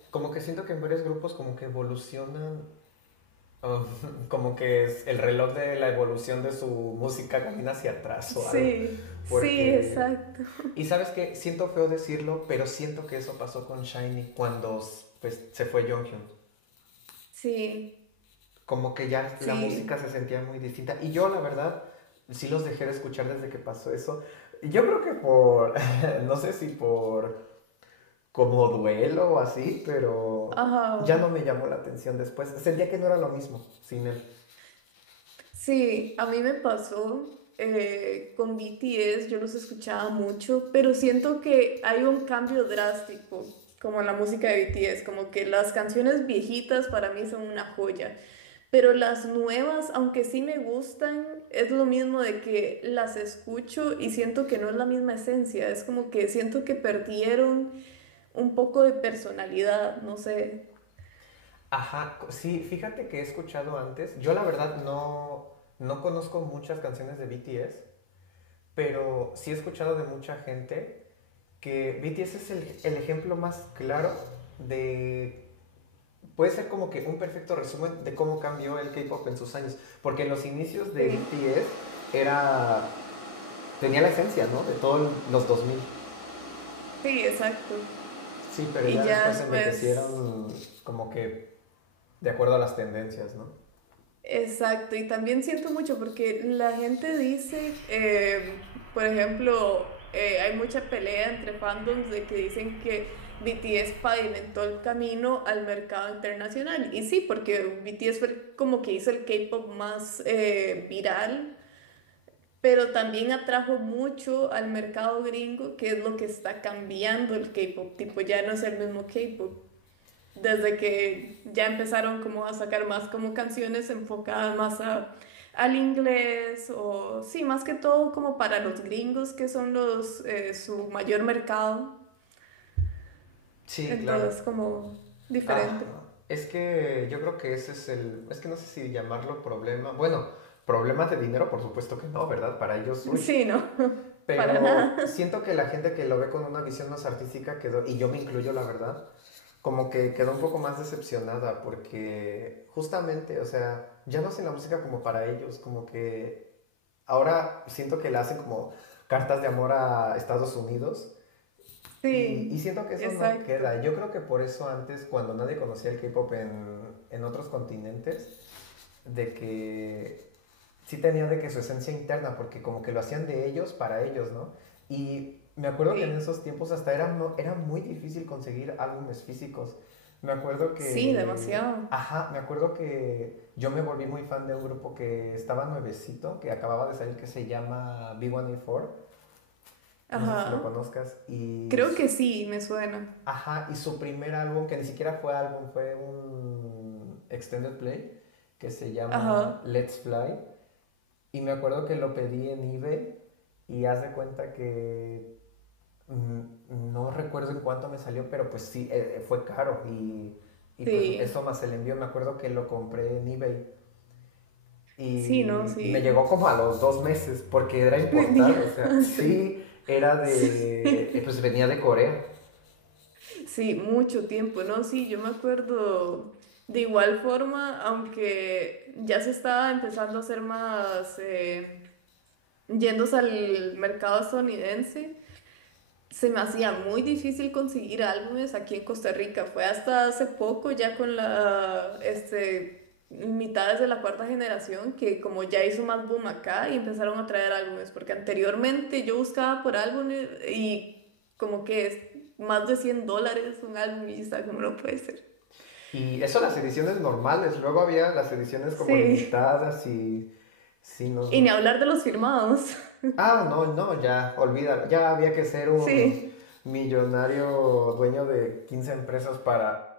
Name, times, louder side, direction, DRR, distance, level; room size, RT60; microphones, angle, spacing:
voice 1, 0.1-2.6 3.6-10.1 10.4-16.2 18.7-21.7 22.3-27.3 28.3-30.6 31.0-34.2 35.3-35.4 36.2-36.3 39.6-39.7 61.7-65.4 65.8-67.7 68.8-70.9 71.6-75.3 76.4-81.7 82.1-82.8 83.8-85.9 88.5-91.3 92.2-93.5 97.5-97.8 103.4-103.5 104.0-104.7 133.7-134.3 135.5-136.0 136.3-143.4 144.3-149.0 149.2-153.8 154.1-156.3 157.1-161.1 162.1-170.1 170.9-174.5 174.9-175.2 175.6-179.7 180.2-181.6 181.9-183.3 183.6-188.9 190.2-191.8 193.3-198.0 198.6-200.4 201.3-203.1 203.7-205.2 206.1-210.3 210.8-213.6 215.0-222.4 224.6-224.7 255.5-260.2 260.8-261.5 263.2-269.7, left 6 dB, 80° left, 4 dB, 2.0 m, -28 dB
voice 2, 8.5-8.9 9.4-10.7 17.4-17.9 19.5-19.9 30.6-31.2 34.6-34.7 35.6-37.3 37.6-43.5 43.8-58.0 58.3-60.6 81.0-81.3 87.0-87.8 88.8-89.8 94.2-98.6 99.0-99.9 100.1-111.5 112.6-119.5 120.4-131.9 132.8-132.9 133.8-134.9 135.3-135.8 143.1-144.0 144.4-145.1 162.0-162.6 163.0-163.7 175.9-176.1 181.0-181.9 190.1-190.6 191.7-193.1 199.1-199.5 210.9-211.3 215.2-216.1 218.1-219.3 220.8-221.0 223.2-226.3 226.7-231.8 232.7-235.4 236.2-242.7 243.1-250.8 251.4-255.0 255.7-256.0 258.9-259.3 261.3-263.2 265.9-266.1, right 9 dB, 90° right, 8 dB, 2.0 m, -27 dB
sound 1, 81.1-89.3, equal, 55° left, 0.9 m, -41 dB
sound 2, 97.5-104.0, right 2 dB, 35° right, 0.8 m, -44 dB
8.4 x 5.7 x 2.8 m, 0.74 s
omnidirectional pair, 3.3 m